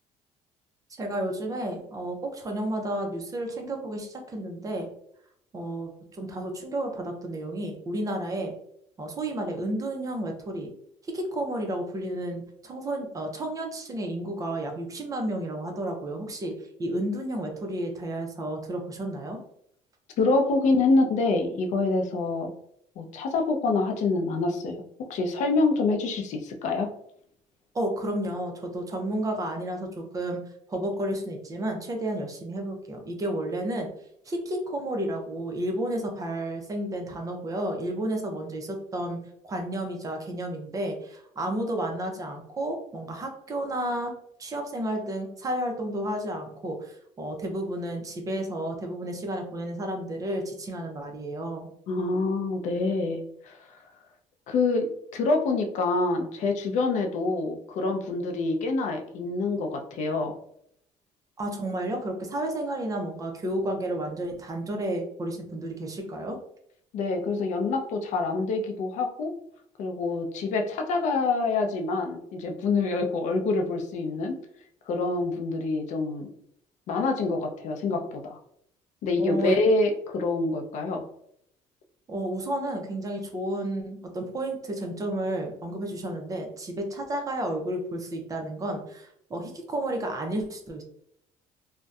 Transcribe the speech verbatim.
제가 요즘에 어, 꼭 저녁마다 뉴스를 챙겨보기 시작했는데 어, 좀 다소 충격을 받았던 내용이 우리나라의 어, 소위 말해 은둔형 외톨이, 히키코모리라고 불리는 청선, 어, 청년층의 인구가 약 육십만 명이라고 하더라고요. 혹시 이 은둔형 외톨이에 대해서 들어보셨나요? 들어보긴 했는데 이거에 대해서 뭐 찾아보거나 하지는 않았어요. 혹시 설명 좀 해주실 수 있을까요? 어, 그럼요. 저도 전문가가 아니라서 조금 버벅거릴 수는 있지만 최대한 열심히 해볼게요. 이게 원래는 히키코모리라고 일본에서 발생된 단어고요. 일본에서 먼저 있었던 관념이자 개념인데 아무도 만나지 않고 뭔가 학교나 취업생활 등 사회활동도 하지 않고 어, 대부분은 집에서 대부분의 시간을 보내는 사람들을 지칭하는 말이에요. 아, 네. 그 들어보니까 제 주변에도 그런 분들이 꽤나 있는 것 같아요. 아, 정말요? 그렇게 사회생활이나 뭔가 교우관계를 완전히 단절해 버리신 분들이 계실까요? 네, 그래서 연락도 잘 안 되기도 하고, 그리고 집에 찾아가야지만 이제 문을 열고 얼굴을 볼 수 있는 그런 분들이 좀 많아진 것 같아요, 생각보다. 근데 이게 어, 왜 그런 걸까요? 어, 우선은 굉장히 좋은 어떤 포인트 쟁점을 언급해 주셨는데, 집에 찾아가야 얼굴을 볼 수 있다는 건, 어, 히키코모리가 아닐 수도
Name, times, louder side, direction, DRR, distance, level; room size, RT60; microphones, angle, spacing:
voice 1, 1.0-4.9 5.5-8.5 9.0-10.7 11.1-16.5 16.8-19.4 27.7-30.4 30.7-33.9 34.3-39.2 39.4-44.1 44.4-51.7 61.4-66.4 79.2-79.6 82.1-90.8, right 1 dB, 25° right, 3 dB, 0.5 m, -31 dB
voice 2, 20.2-22.5 23.0-24.8 25.1-26.9 51.9-53.6 54.5-60.3 66.9-69.3 69.8-74.3 74.9-76.3 76.9-78.4 79.0-81.0, left 3 dB, 60° left, 3 dB, 0.4 m, -26 dB
2.6 x 2.1 x 2.3 m, 0.70 s
cardioid pair, 130°, 14 cm